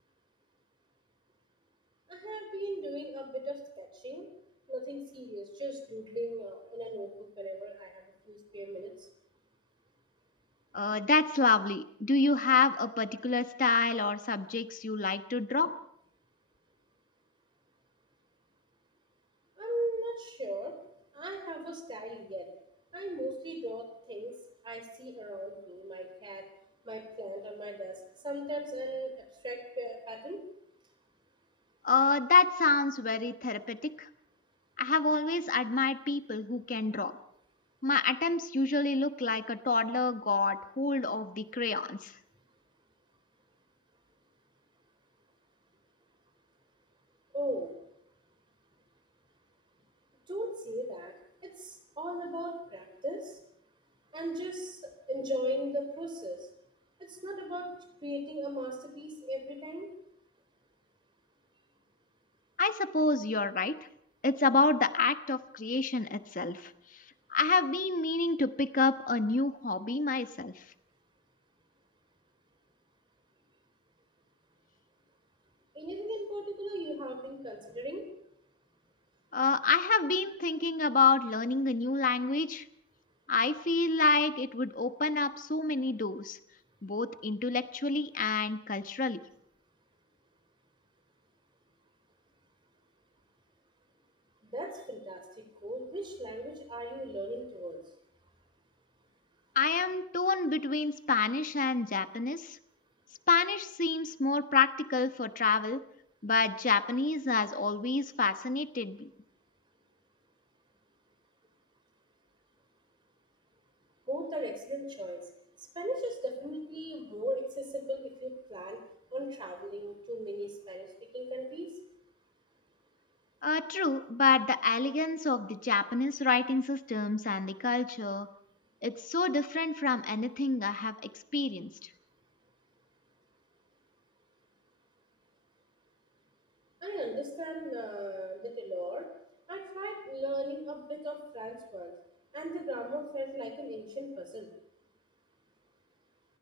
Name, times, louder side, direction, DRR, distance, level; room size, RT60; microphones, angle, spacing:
voice 1, 2.1-4.3 4.7-7.1 7.4-9.1 19.6-20.7 21.1-22.5 22.9-24.3 24.6-26.4 26.8-30.4 47.3-47.7 50.3-51.1 51.4-53.4 54.1-56.5 57.1-57.7 58.0-59.9 75.7-78.1 94.4-95.2 95.6-97.8 114.1-115.2 115.8-118.8 119.1-120.9 121.1-121.7 136.8-139.1 139.5-141.9 142.3-144.5, equal, 25° right, 7 dB, 3.8 m, -38 dB
voice 2, 10.7-15.7 31.8-34.1 34.8-37.1 37.8-42.1 62.6-63.7 64.2-66.7 67.3-70.6 79.3-82.6 83.3-86.4 86.8-89.2 99.5-102.6 103.3-105.8 106.2-109.1 123.4-128.3 128.8-131.9, left 4 dB, 45° left, 11 dB, 1.2 m, -28 dB
29.5 x 18.5 x 5.6 m, 0.73 s
head